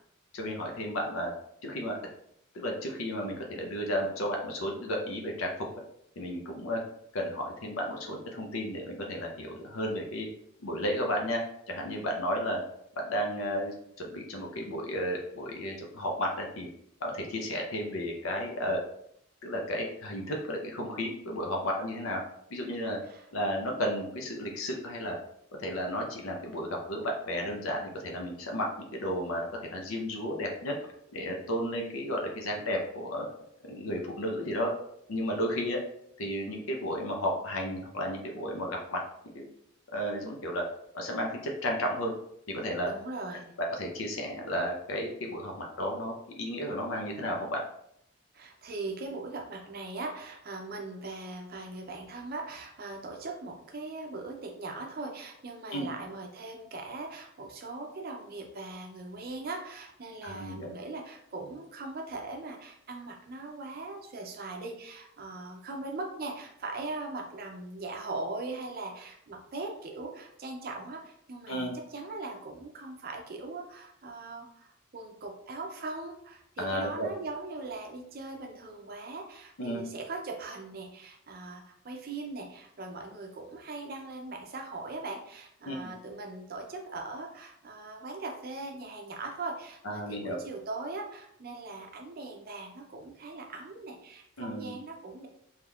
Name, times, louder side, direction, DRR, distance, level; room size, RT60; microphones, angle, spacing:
voice 1, 0.3-1.3 1.6-2.0 2.5-5.7 6.2-6.8 7.1-10.3 10.6-11.4 11.7-12.6 13.0-16.7 17.0-18.8 19.4-22.2 22.5-23.0 23.3-25.2 25.6-30.7 31.1-33.3 33.6-34.7 35.1-35.8 36.2-39.0 39.3-39.5 39.9-40.6 40.9-42.1 42.5-42.9 43.6-47.6 55.7-55.9 60.2-60.7 71.5-71.7 76.6-77.1 79.6-79.8 85.7-85.8 89.8-90.4 94.4-94.8, equal, 90° left, 1 dB, 0.6 m, -33 dB
voice 2, 42.8-43.4 48.3-95.3, right 3 dB, 45° right, 3 dB, 0.5 m, -40 dB
3.5 x 2.9 x 2.3 m, 0.71 s
head